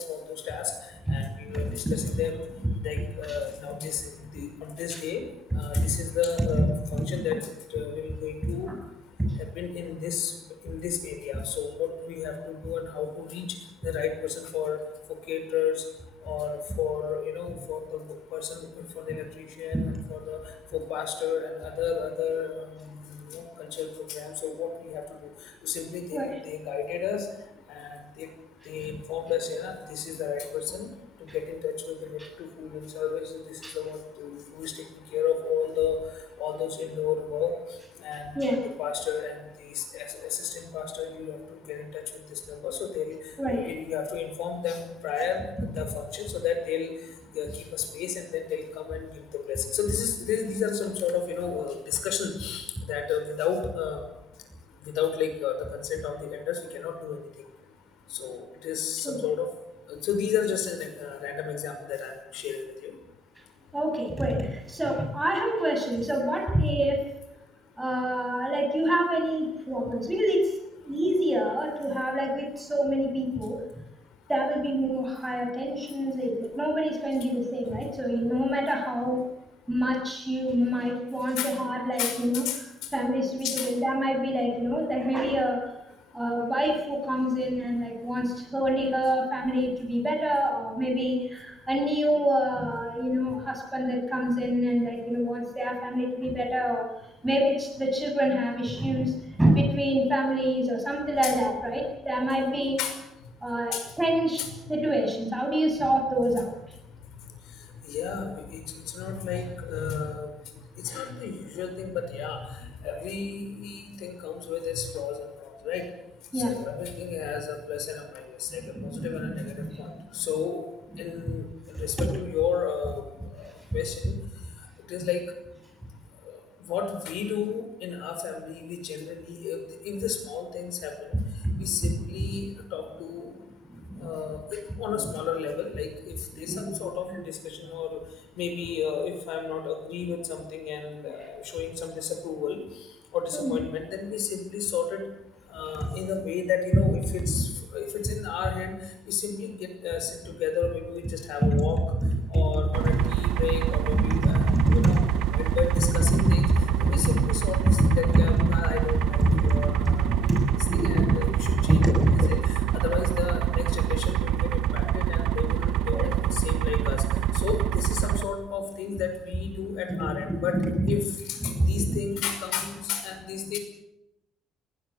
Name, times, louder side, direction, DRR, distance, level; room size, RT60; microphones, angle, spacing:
voice 1, 0.0-2.4 2.8-4.0 4.3-5.2 5.5-7.4 7.7-8.7 9.5-10.3 10.6-13.6 13.8-14.8 15.3-15.8 16.2-18.0 18.3-18.7 19.0-23.0 23.3-27.3 27.7-28.3 28.7-30.9 31.3-34.8 35.1-36.0 36.4-37.5 38.0-38.3 38.8-42.0 42.5-43.2 43.5-45.4 45.7-46.9 47.3-54.0 54.9-57.2 58.1-59.5 59.9-62.9 81.4-81.5 82.0-82.6 83.4-83.7 101.2-101.3 102.8-103.0 103.7-103.8 104.4-104.5 107.9-108.6 108.9-110.3 110.8-115.8 116.3-120.6 121.0-123.0 123.3-124.1 124.9-125.2 126.3-126.4 126.6-131.2 131.6-133.4 134.0-138.0 138.4-142.6 143.1-145.0 145.5-148.7 149.1-151.8 152.3-155.0 155.3-156.5 156.8-160.2 160.7-161.8 162.3-167.0 167.3-170.5 170.9-173.6, left 8 dB, 90° left, 7 dB, 5.6 m, -32 dB
voice 2, 1.5-1.9 3.2-3.4 4.9-5.0 5.8-5.9 6.5-6.6 6.9-7.0 8.7-8.8 9.2-9.3 19.7-19.8 26.1-26.4 28.8-29.0 31.3-31.4 33.6-33.7 38.4-38.6 43.4-43.7 59.0-59.2 63.7-67.0 67.8-70.5 70.8-73.6 74.3-79.3 79.7-82.5 82.9-85.7 86.1-96.9 97.2-102.8 103.4-106.7 116.3-116.6 118.8-120.0 121.7-122.1 131.4-132.3 133.6-134.1 136.3-136.7 137.1-137.2 143.3-143.5 147.3-147.4 151.4-151.5 152.3-152.4 154.2-155.0 156.1-156.6 156.8-156.9 157.8-157.9 158.1-158.2 159.2-159.7 160.3-160.4 160.7-161.2 161.8-162.3 165.9-166.1 170.1-170.7 171.4-172.0, equal, 10° right, 2 dB, 7.3 m, -26 dB
diesel pump stationary ext, 152.7-168.2, right 11 dB, 80° right, 1.0 m, -25 dB
21.5 x 18.0 x 8.5 m, 0.86 s
cardioid pair, 140°, 0 cm